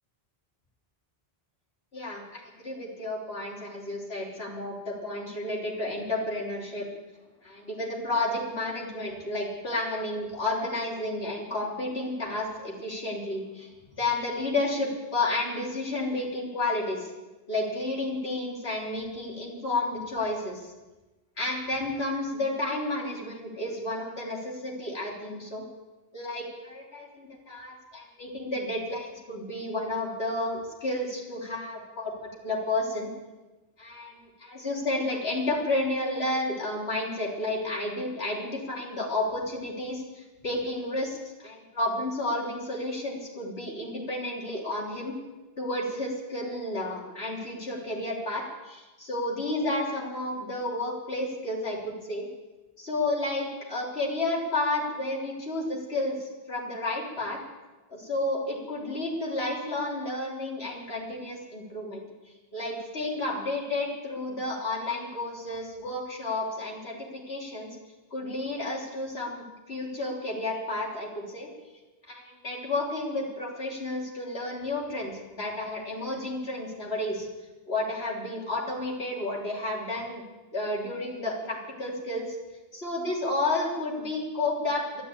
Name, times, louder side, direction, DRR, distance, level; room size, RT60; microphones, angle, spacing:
voice 1, 1.9-6.9 7.4-13.7 14.0-17.1 17.5-20.7 21.4-25.6 26.1-33.1 33.8-45.1 45.6-52.3 52.8-57.4 57.9-62.0 62.5-67.7 68.1-71.5 72.1-77.3 77.7-80.2 80.5-82.4 82.7-85.0, left 2 dB, 90° left, -3 dB, 3.6 m, -31 dB
13.0 x 10.5 x 8.6 m, 1.1 s
omnidirectional pair, 1.0 m